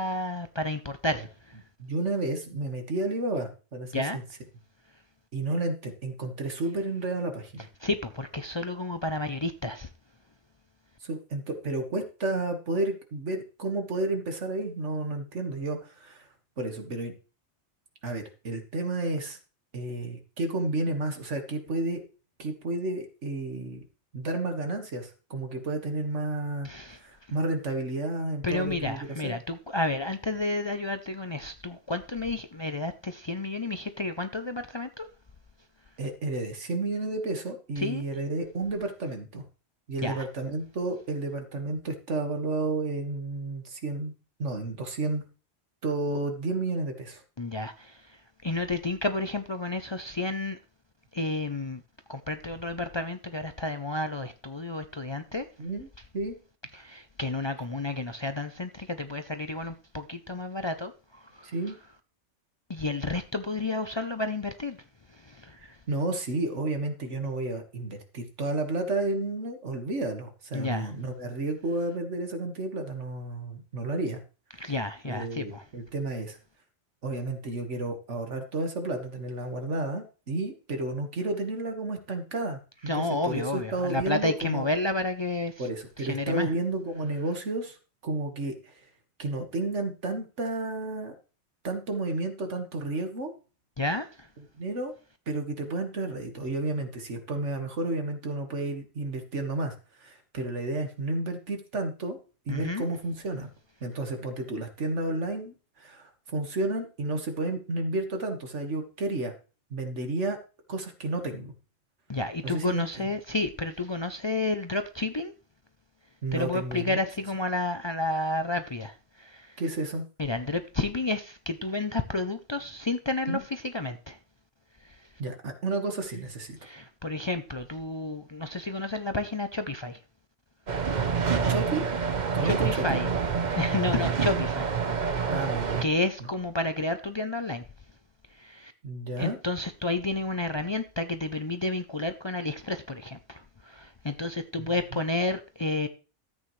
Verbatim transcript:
para importar. Yo una vez me metí a Alibaba, para ser ¿Ya? sincero, y no la ent- encontré súper enredada la página. Sí, pues porque es solo como para mayoristas. Su- ento- pero cuesta poder ver cómo poder empezar ahí. No, no entiendo. Yo, por eso, pero a ver, el tema es eh, ¿qué conviene más? O sea, ¿qué puede, qué puede eh, dar más ganancias? Como que pueda tener más, más rentabilidad en todo Pero lo que uno mira, quiera mira, hacer. tú, a ver, antes de, de ayudarte con eso, ¿tú cuánto me, dij- me heredaste cien millones y me dijiste que cuántos departamentos? He- Heredé cien millones de pesos ¿Sí? y heredé un departamento. Y el Ya, departamento, el departamento está evaluado en cien no, en doscientos diez millones de pesos. ya. ¿Y no te tinca, por ejemplo, con esos cien em, comprarte otro departamento que ahora está de moda los estudios o estudiantes? Mm, Sí, Que en una comuna que no sea tan céntrica te puede salir igual un poquito más barato. sí. Y el resto podría usarlo para invertir. No, sí, obviamente yo no voy a invertir toda la plata en, olvídalo, o sea, Ya, no, no me arriesgo a perder esa cantidad de plata, no, no lo haría. ya, ya, sí, Eh, pues. el tema es, obviamente yo quiero ahorrar toda esa plata, tenerla guardada, y, pero no quiero tenerla como estancada. Entonces, No, por obvio, eso he obvio. estado La plata hay viendo que como, moverla para que por eso, pero he genere estado más. viendo como negocios como que, que no tengan tanta, tanto movimiento, tanto riesgo ¿Ya? dinero, pero que te puedan traer rédito. Y obviamente, si después me va mejor, obviamente uno puede ir invirtiendo más. Pero la idea es no invertir tanto y ver Ujú. cómo funciona. Entonces, ponte tú, las tiendas online funcionan y no se pueden, no invierto tanto. O sea, yo quería, vendería cosas que no tengo. Ya, ¿y No tú sé si me entiendes. conoces? Sí, pero tú conoces el dropshipping? Te lo No puedo tengo explicar idea qué es así eso. como a la, a la rápida. ¿Qué es eso? Mira, el dropshipping es que tú vendas productos sin tenerlos ¿Mm? físicamente. Ya, ah, una cosa sí necesito. Por ejemplo, tú, no sé si conoces la página Shopify. ¿Shopee? Conozco Shopify. Shopee. No, no, Shopify. Ah, no, no. Que es como para crear tu tienda online. Ya, Entonces tú ahí tienes una herramienta que te permite vincular con AliExpress, por ejemplo. Entonces tú puedes poner eh,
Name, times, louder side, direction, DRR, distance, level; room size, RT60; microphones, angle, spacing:
voice 1, 0.0-1.6 3.9-4.2 7.8-9.9 26.6-27.0 28.4-35.1 37.8-38.0 40.0-40.3 47.4-50.6 51.1-51.8 52.1-55.5 56.7-61.5 62.7-64.8 65.1-65.6 70.5-70.9 74.6-75.6 82.9-85.7 86.0-86.5 93.8-94.3 102.5-102.9 112.1-115.3 116.3-119.6 120.2-124.2 124.8-125.1 126.6-130.0 132.4-133.1 133.5-135.3 135.8-137.6 138.3-138.7 139.2-145.9, left 2 dB, 35° left, 9 dB, 0.5 m, -31 dB
voice 2, 1.8-4.2 5.3-7.7 11.0-16.3 16.6-17.1 18.0-19.4 19.7-22.0 22.4-23.8 24.1-26.7 27.0-29.4 36.0-39.4 39.9-44.1 44.4-45.2 45.8-47.2 55.6-55.9 56.1-56.4 61.4-61.8 65.6-74.2 75.0-76.4 77.0-83.4 83.7-84.7 85.6-87.8 88.0-88.8 89.2-91.1 91.6-93.3 94.6-94.9 95.3-102.2 102.5-103.5 103.8-109.3 109.7-110.4 110.7-111.5 112.4-113.1 116.2-117.0 119.6-120.0 123.3-123.4 125.2-126.6 131.5-131.8 132.3-133.0 133.9-134.1 135.3-135.8 138.8-139.4 144.6-145.0, right 2 dB, 90° right, 5 dB, 2.1 m, -31 dB
sound 1, 130.7-135.8, right 6 dB, 45° right, 0.9 m, -27 dB
13.0 x 8.5 x 3.2 m, 0.34 s
omnidirectional pair, 1.2 m